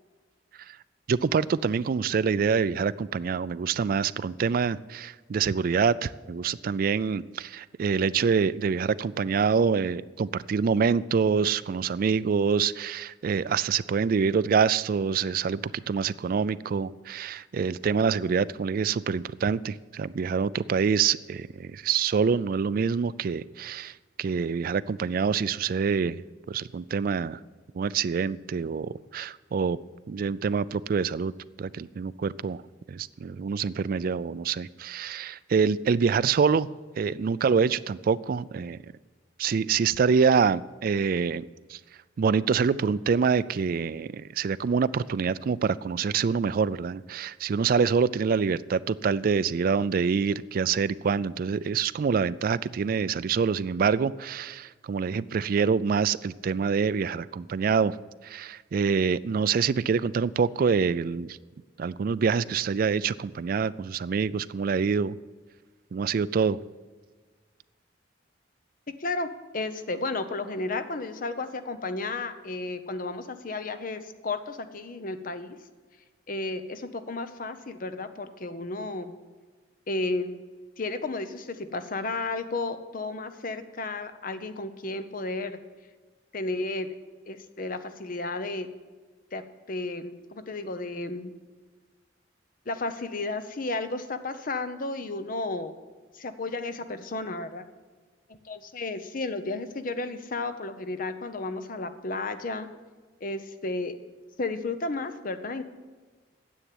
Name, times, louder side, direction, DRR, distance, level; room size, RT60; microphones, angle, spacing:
voice 1, 1.1-26.2 26.5-27.4 27.7-29.8 30.1-31.3 31.6-32.6 32.9-36.7 37.0-38.8 39.4-41.4 41.7-41.8 42.2-58.0 58.2-61.4 61.8-65.2 65.9-66.6, right 6 dB, 50° right, 16 dB, 0.3 m, -26 dB
voice 2, 69.5-75.6 76.3-79.1 79.9-80.4 80.8-85.6 86.3-86.9 87.3-88.7 89.3-89.4 89.7-91.3 92.7-95.7 96.1-97.6 98.3-102.7 103.2-103.9 104.4-105.6, left 2 dB, 45° left, 10 dB, 0.8 m, -33 dB
9.9 x 7.3 x 9.2 m, 1.4 s
head